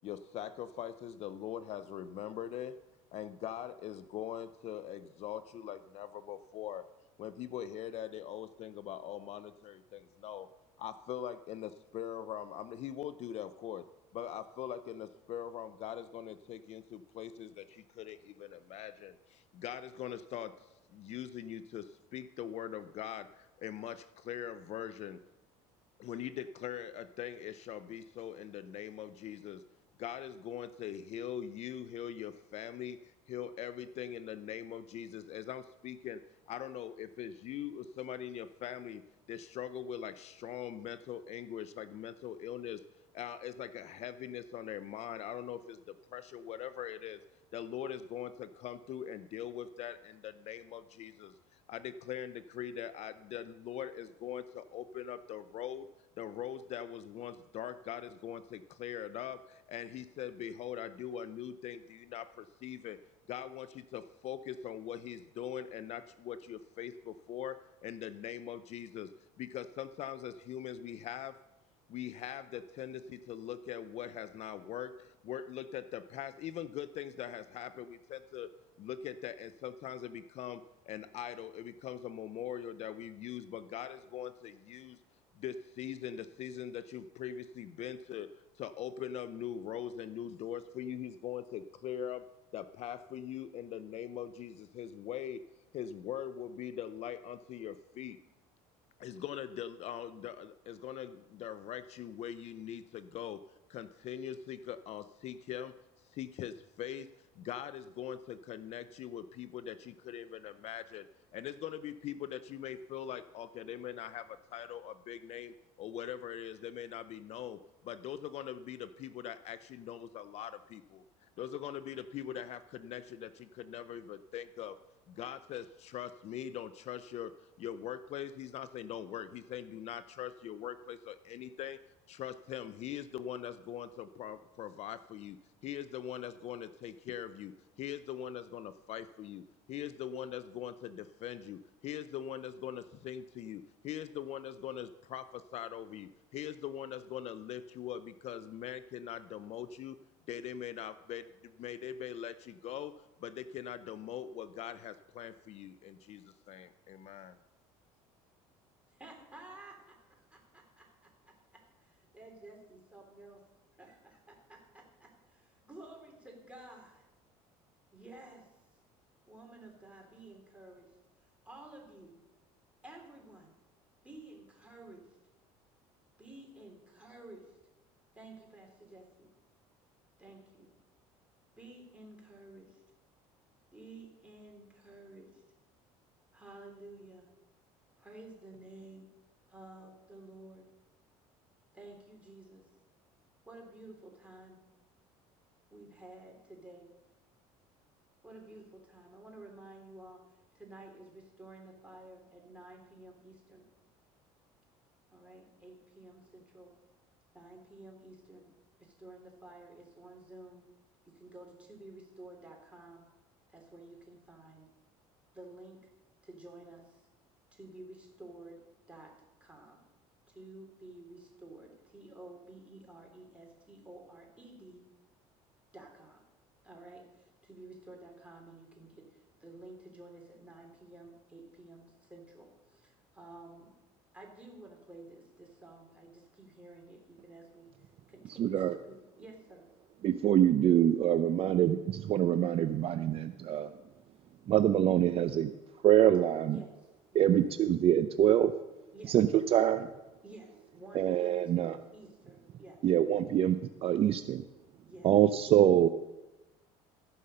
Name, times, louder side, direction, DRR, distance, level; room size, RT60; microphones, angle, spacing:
voice 1, 0.0-2.8 3.1-6.8 7.2-10.5 10.8-13.9 14.1-25.2 26.0-29.6 30.0-36.2 36.5-39.0 39.3-42.9 43.1-47.2 47.5-51.4 51.7-55.9 56.2-63.0 63.3-69.1 69.4-71.4 71.9-78.5 78.8-85.0 85.4-88.3 88.5-92.3 92.5-95.5 95.7-98.2 99.0-103.4 103.7-105.8 106.1-107.1 107.4-111.1 111.3-121.0 121.4-124.8 125.1-131.8 132.1-139.4 139.7-150.0 150.3-157.4, left 10 dB, 50° left, 14 dB, 0.5 m, -42 dB
voice 2, 159.0-159.9 160.3-160.8 162.1-163.4 163.8-164.2 164.5-164.6 165.0-165.1 165.7-167.0 167.9-168.4 169.3-170.9 171.5-172.2 172.8-173.5 174.0-175.0 176.2-177.5 178.2-179.3 180.2-180.7 181.6-182.7 183.7-185.3 186.3-187.3 188.0-189.1 189.5-190.7 191.7-192.6 193.5-194.6 195.7-196.9 198.2-200.2 200.6-203.6 205.1-206.7 207.3-208.5 209.0-210.6 211.2-213.0 213.5-214.7 215.3-215.8 216.2-216.8 217.5-218.6 218.9-219.1 219.4-219.8 220.4-224.8 225.7-226.2 226.6-227.0 227.5-229.0 229.4-231.8 232.1-232.9 233.1-233.7 234.1-237.7 238.1-239.6 246.5-246.7 247.1-247.5 248.9-249.2 250.2-252.8 254.9-255.1, right 2 dB, 10° right, 0 dB, 3.6 m, -52 dB
voice 3, 238.3-238.8 240.0-243.7 244.5-245.5 245.8-246.6 247.1-248.5 249.1-249.9 250.9-251.8 252.8-254.4 255.0-255.9, right 11 dB, 45° right, 11 dB, 0.5 m, -25 dB
15.0 x 5.6 x 6.5 m, 1.0 s
supercardioid pair, 105°, 14 cm